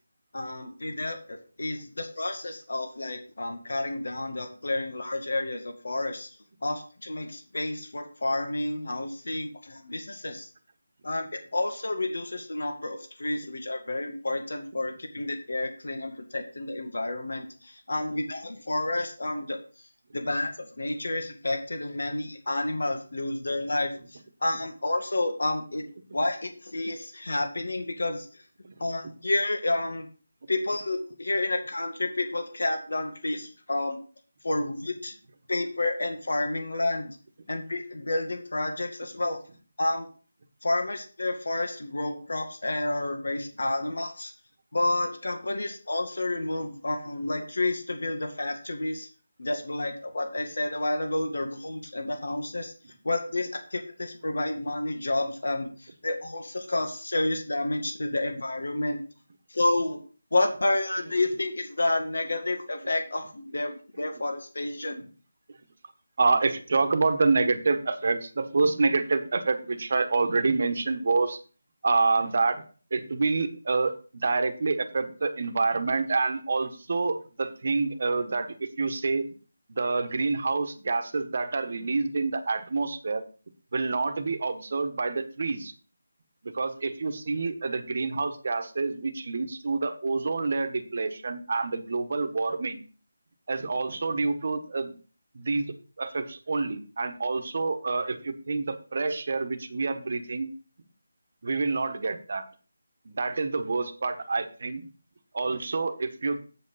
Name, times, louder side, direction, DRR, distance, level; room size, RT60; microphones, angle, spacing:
voice 1, 0.3-6.3 6.6-10.5 11.0-19.6 20.1-25.8 26.1-28.4 28.8-30.1 30.5-34.0 34.4-35.1 35.5-37.2 37.5-39.4 39.8-40.1 40.6-44.3 44.7-49.1 49.4-52.7 53.0-59.0 59.5-60.0 60.3-65.0, left 2 dB, 75° left, 5 dB, 2.0 m, -30 dB
voice 2, 66.2-71.4 71.8-72.6 72.9-79.3 79.7-83.2 83.7-85.7 86.4-92.8 93.5-95.0 95.3-100.5 101.4-102.4 103.0-104.9 105.3-106.4, right 3 dB, 45° right, 8 dB, 1.2 m, -27 dB
8.2 x 7.7 x 4.1 m, 0.37 s
figure-of-eight pair, 175°, 0 cm